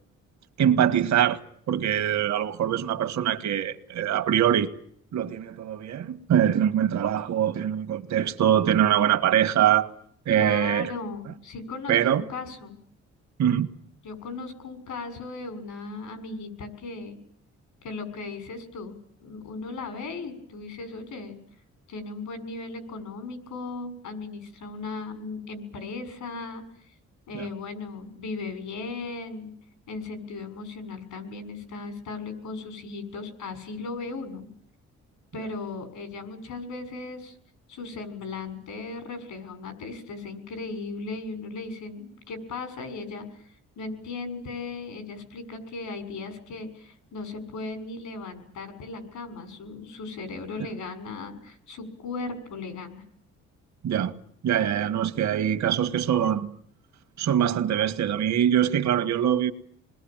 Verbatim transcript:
empatizar, porque a lo mejor ves una persona que eh, a priori lo tiene todo bien, eh, tiene un buen trabajo, tiene un contexto, tiene una buena pareja, eh, Claro, sí conozco un pero... caso. Ujú. Yo conozco un caso de una amiguita que, que lo que dices tú, uno la ve y tú dices, oye, tiene un buen nivel económico, administra una empresa, eh, Ya. bueno, vive bien, en sentido emocional también está estable con sus hijitos, así lo ve uno, Ya. pero ella muchas veces su semblante refleja una tristeza increíble y uno le dice, ¿qué pasa? Y ella no entiende, ella explica que hay días que no se puede ni levantar de la cama, su, su cerebro le Ya. gana, su cuerpo le gana. Ya, ya, ya, ya, no, es que hay casos que son, son bastante bestias. A mí, yo es que, claro, yo lo vi.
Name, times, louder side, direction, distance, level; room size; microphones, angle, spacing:
voice 1, 0.6-1.4 1.7-4.7 5.1-9.9 10.3-10.9 11.9-12.2 13.4-13.7 27.3-27.5 53.8-54.1 54.4-56.5 57.2-59.5, right 10 dB, 65° right, 1.9 m, -23 dB
voice 2, 10.4-12.7 14.0-17.2 17.8-18.9 19.2-21.4 21.9-26.6 27.3-29.5 29.9-34.5 35.3-37.4 37.7-43.4 43.8-53.0, left 3 dB, 80° left, 6.7 m, -37 dB
28.0 x 21.0 x 9.1 m
cardioid pair, 90°, 30 cm